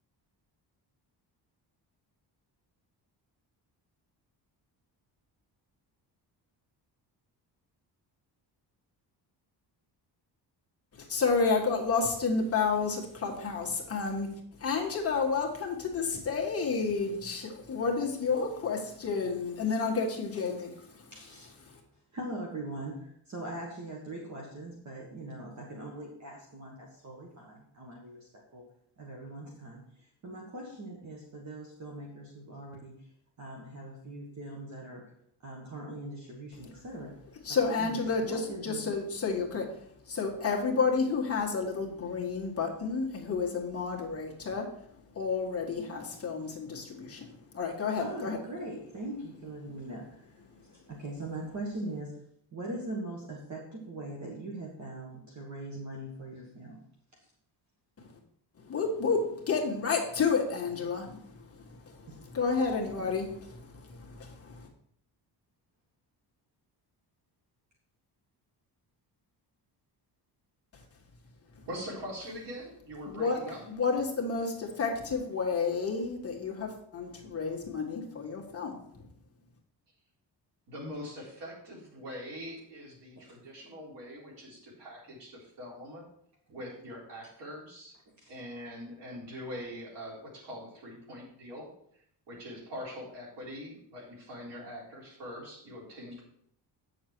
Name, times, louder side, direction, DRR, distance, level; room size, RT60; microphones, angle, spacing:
voice 1, 11.0-14.3 14.6-21.1 21.6-21.8 37.4-44.7 45.1-48.4 58.0-58.2 58.6-64.7 70.7-70.8 73.1-78.8, left 4 dB, 35° left, -1 dB, 1.5 m, -31 dB
voice 2, 21.1-21.6 22.1-28.7 29.0-33.1 33.4-35.1 35.4-37.2 37.5-38.8 48.0-50.3 50.7-52.2 52.5-56.8 62.1-62.2 63.0-63.1 83.2-83.3 88.2-88.3, right 1 dB, 40° right, -1 dB, 1.5 m, -41 dB
voice 3, 71.7-73.6 80.7-86.0 86.5-88.0 88.3-91.7 92.3-96.2, equal, 80° right, -3 dB, 4.0 m, -43 dB
8.9 x 6.6 x 4.5 m, 0.68 s
wide cardioid pair, 180°, 41 cm